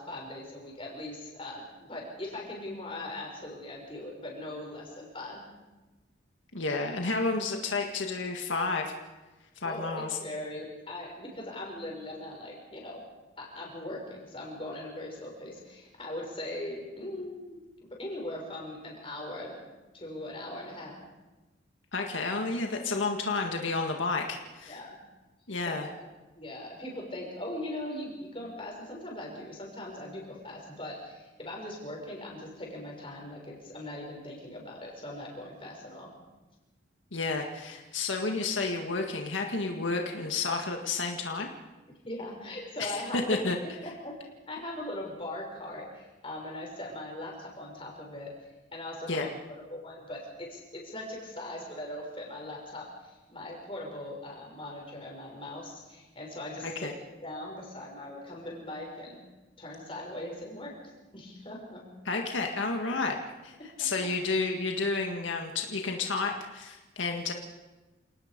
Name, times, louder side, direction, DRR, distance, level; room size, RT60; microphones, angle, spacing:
voice 1, 0.0-5.4 9.6-13.0 13.4-17.6 17.9-19.6 19.9-21.0 24.7-25.0 25.6-25.9 26.4-36.1 41.9-43.3 43.6-44.2 44.5-48.3 48.7-49.3 49.7-56.7 57.2-59.2 59.6-60.7 61.1-61.8 63.8-63.9, left 1 dB, 30° left, -1 dB, 6.1 m, -40 dB
voice 2, 6.5-8.9 9.6-10.2 21.9-24.8 25.5-25.9 37.1-41.5 42.8-43.6 49.1-49.3 56.6-56.9 62.1-63.5 63.8-67.3, left 3 dB, 85° left, 2 dB, 1.9 m, -31 dB
28.5 x 18.5 x 5.3 m, 1.1 s
head